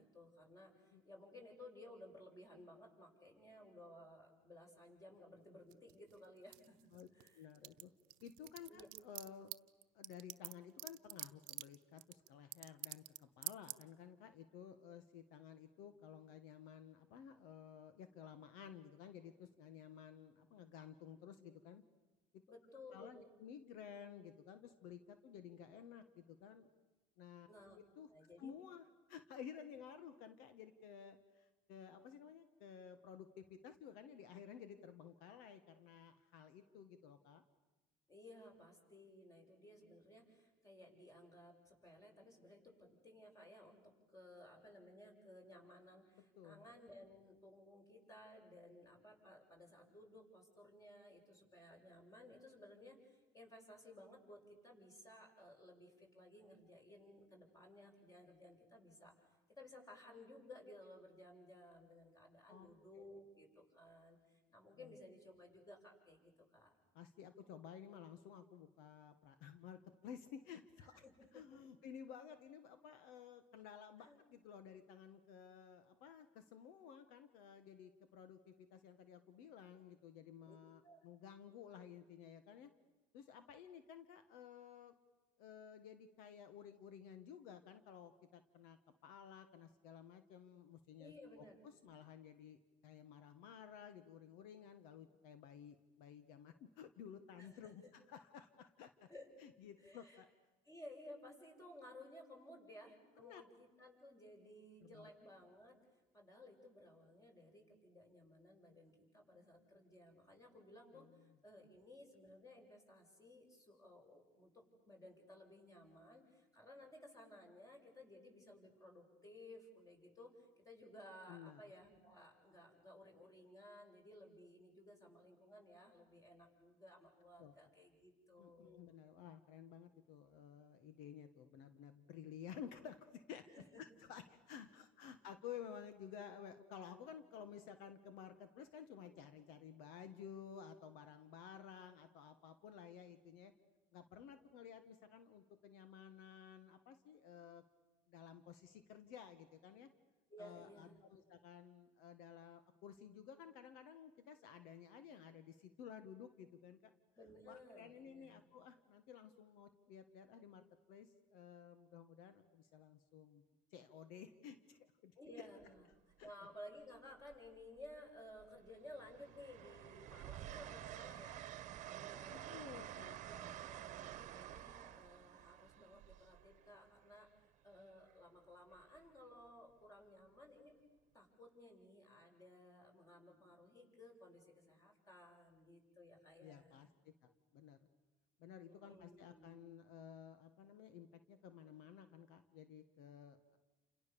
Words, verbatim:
Gitu, karena ya mungkin itu dia udah berlebihan banget makainya, udah belasan jam nggak berhenti-berhenti gitu kali ya. Benar itu. Itu kan kan uh, dari tangan itu kan pengaruh ke belikat terus ke leher dan ke kepala kan kan Kak, itu uh, si tangan itu kalau nggak nyaman apa uh, ya kelamaan gitu kan, jadi terus nggak nyaman apa ngegantung terus gitu kan. Itu kepala migrain gitu kan, terus belikat tuh jadi nggak enak gitu kan. Nah Nah, itu nah jadi semua akhirnya ngaruh kan Kak, jadi ke ke apa sih namanya, ke produktivitas juga kan jadi akhirnya jadi terbengkalai karena hal itu gitu loh Kak. iya pasti. Nah itu dia sebenarnya kayak dianggap sepele, tapi sebenarnya itu penting ya Kak ya untuk ke apa namanya kenyamanan Betul. tangan dan punggung kita dan apa pa- pada saat duduk posturnya itu supaya nyaman. Itu sebenarnya investasi banget buat kita bisa eh, lebih fit lagi ngerjain ke depannya kerjaan-kerjaan kita bisa kita bisa tahan juga gitu loh berjam-jam dengan keadaan Oke, duduk gitu kan. Nah mungkin bisa oke. dicoba juga Kak kayak gitu Kak. Pasti aku coba ini mah langsung aku buka pra marketplace nih. Ini banget, ini apa, eee, kendala banget gitu loh dari tangan ke apa, ke semua kan, ke jadi ke produktivitas yang tadi aku bilang gitu, jadi me mengganggu lah intinya ya kan ya. Terus apa ini kan Kak, eee eee, jadi kayak uring-uringan juga kan kalau kita kena kepala, kena segala macam, mestinya Iya benar. fokus malahan jadi kayak marah-marah gitu, uring-uringan, nggak lucu kayak bayi bayi zaman dulu tantrum gitu Kak. Iya iya pasti itu ngaruhnya ke mood ya, ke Benar, mood kita tuh jadi jelek berbalik. banget, padahal itu berawalnya dari ketidaknyamanan badan kita pada saat kerja. Makanya aku bilang tuh, Betul. eee, ini sebenarnya investasi su eee, untuk badan kita lebih nyaman, karena nanti ke sananya kita jadi bisa lebih produktif, udah gitu kita juga apa Benar. ya, nggak nggak nggak uring-uringan, jadi lebih ini juga sama lingkungan ya, lebih enak juga sama Betul. keluarga, kayak gitu. Mhm, bener. Wah, keren banget itu, eee, idenya tuh, benar-benar brilian kata aku sih. Soalnya aku memang juga we kalau aku kan kalau misalkan ke marketplace kan cuma cari-cari baju atau barang-barang atau apapun lah ya itunya, nggak pernah tuh ngelihat misalkan untuk kenyamanan apa sih, eee, dalam posisi kerja gitu kan ya, Iya eee, iya. atau misalkan, eee, dalam kursi juga kan kadang-kadang kita seadanya aja yang ada di situlah duduk gitu kan Kak. Wah Bener keren ini nih bener. aku ah nanti langsung mau lihat-lihat ah di marketplace, eee, mudah-mudahan aku bisa langsung C O D C O D. Iya. Nah, apalagi Kakak kan ininya, eee, kerjanya lanjut nih di malam posisinya ya. Eee, apa, Mhm, jam-jam kerjanya sebenarnya, eee, harus banget diperhatiin Kak, karena, eee, lama-kelamaan kalau kurang nyaman ini takutnya nih ada menga mempengaruhi ke kondisi kesehatan gitu ya Kak iya ya. pasti Kak, bener. Bener itu kan pasti akan, Mhm. eee, apa namanya, impact-nya ke mana-mana kan Kak, jadi ke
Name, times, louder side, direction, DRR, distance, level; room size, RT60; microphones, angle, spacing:
voice 1, 0.0-6.8 7.1-7.7 8.7-8.9 22.5-23.3 27.5-27.8 28.1-28.5 38.1-66.7 70.8-71.4 74.0-74.2 80.5-80.6 80.8-81.0 91.0-91.6 91.8-92.0 97.4-97.9 99.1-99.3 99.8-100.2 100.7-105.8 106.1-129.0 133.5-133.8 150.3-151.0 157.2-158.4 165.2-165.9 166.2-171.5 171.9-177.3 177.6-180.8 181.1-186.9 188.7-189.6, left 1 dB, 20° left, 2 dB, 7.3 m, -58 dB
sound 1, 5.7-7.3 7.5-13.2 13.4-13.8, right 25 dB, 80° right, 0.9 m, -47 dB
voice 2, 7.3-7.9 8.2-9.5 9.9-21.8 22.3-22.4 22.9-26.7 27.2-27.5 27.7-28.1 28.4-37.4 46.4-46.6 62.5-62.7 64.8-64.9 66.9-71.0 71.3-82.7 83.1-84.9 85.4-99.1 99.4-100.3 103.2-103.4 104.8-105.1 110.9-111.3 121.3-121.6 127.4-127.5 128.4-133.5 133.8-143.5 143.9-147.6 148.1-149.9 150.4-156.9 157.5-163.4 163.7-165.5 166.2-166.3 172.3-173.2 186.4-187.8 188.4-193.6, left 8 dB, 80° left, 10 dB, 1.6 m, -55 dB
Train, 165.6-165.9 167.2-168.0 168.4-177.1 178.7-179.0, right 13 dB, 55° right, 1.2 m, -51 dB
30.0 x 28.0 x 7.1 m, 1.1 s
cardioid pair, 120°, 15 cm